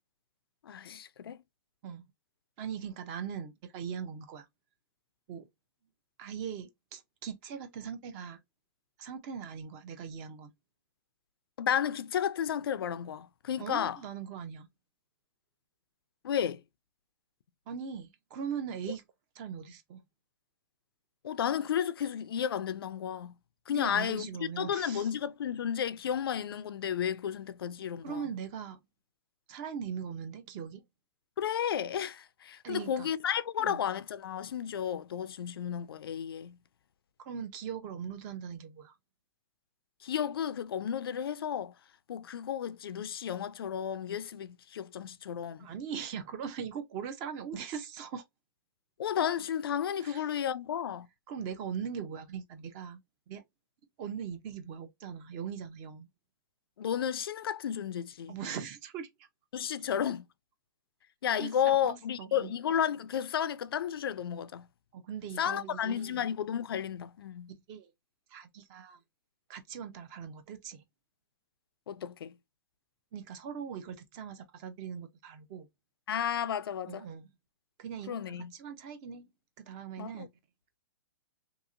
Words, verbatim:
아씨, 그래? 어. 아니, 그러니까 나는 내가 이해한 건 그거야. 뭐, 아예 기, 기체 같은 상태가, 상태는 아닌 거야. 내가 이해한 건. 나는 기체 같은 상태를 말한 거야. 그니까, 어? 나는 그거 아니야. 왜? 아니, 그러면은 A 사람이 어딨어? 어, 나는 그래서 계속 이해가 안 된다는 거야. 그냥 이해 안 아예 되지, 우주에 그러면. 떠도는 먼지 같은 존재의 기억만 있는 건데 왜 그걸 선택하지? 이런 거야. 그러면 내가 살아있는 의미가 없는데, 기억이? 그래! 근데 아니, 그러니까. 거기에 어. 사이보그라고 안 했잖아, 심지어. 너가 지금 질문한 거야, A에. 그러면 기억을 업로드한다는 게 뭐야? 기억을 그거 업로드를 해서 뭐 그거겠지. 루시 영화처럼 유에스비 기억 장치처럼. 아니, 야, 그러면 이거 고를 사람이 어딨어? 어, 나는 지금 당연히 그걸로 이해한 거야. 그럼 내가 얻는 게 뭐야? 그러니까 내가, 내 얻는 이득이 뭐야? 없잖아. 영이잖아, 영. 너는 신 같은 아, 존재지. 무슨 소리야? 루시처럼. 야, 진짜 이거 우리 알았어. 이거 이걸로 하니까 계속 싸우니까 딴 주제로 넘어가자. 어, 근데 이거, 싸우는 건 이게, 아니지만 이거 너무 갈린다. 응. 이게 자기가 가치관 따라 다른 거 같아, 그치? 어떡해. 그러니까 서로 이걸 듣자마자 받아들이는 것도 다르고, 아, 맞아, 어, 맞아. 어. 그냥 이건 다 그러네. 가치관 차이긴 해. 그 맞아. 다음에는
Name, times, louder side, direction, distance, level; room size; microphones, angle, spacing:
voice 1, 0.6-1.4 11.6-14.0 16.2-16.6 21.2-23.3 23.7-28.2 31.4-36.6 40.0-41.7 42.1-45.7 49.0-51.1 56.8-58.4 59.5-60.3 61.2-64.7 65.4-67.5 71.9-72.4 76.1-77.1 78.1-78.5 80.0-80.3, left 9 dB, 85° left, 0.4 m, -32 dB
voice 2, 2.6-4.5 5.3-5.5 6.2-8.4 9.0-10.5 13.6-14.7 17.7-19.0 19.4-20.0 23.7-25.1 28.0-28.8 29.5-30.8 32.6-33.1 33.6-33.8 37.2-39.0 45.6-48.2 50.0-50.2 51.3-53.0 53.3-53.4 54.0-56.1 58.3-59.3 61.4-62.5 64.9-66.2 67.7-67.9 68.3-69.0 69.5-70.8 73.1-75.7 76.9-77.3 77.8-79.3 79.7-80.3, right 7 dB, 30° right, 0.5 m, -40 dB
2.8 x 2.8 x 2.4 m
hypercardioid pair, 155°, 12 cm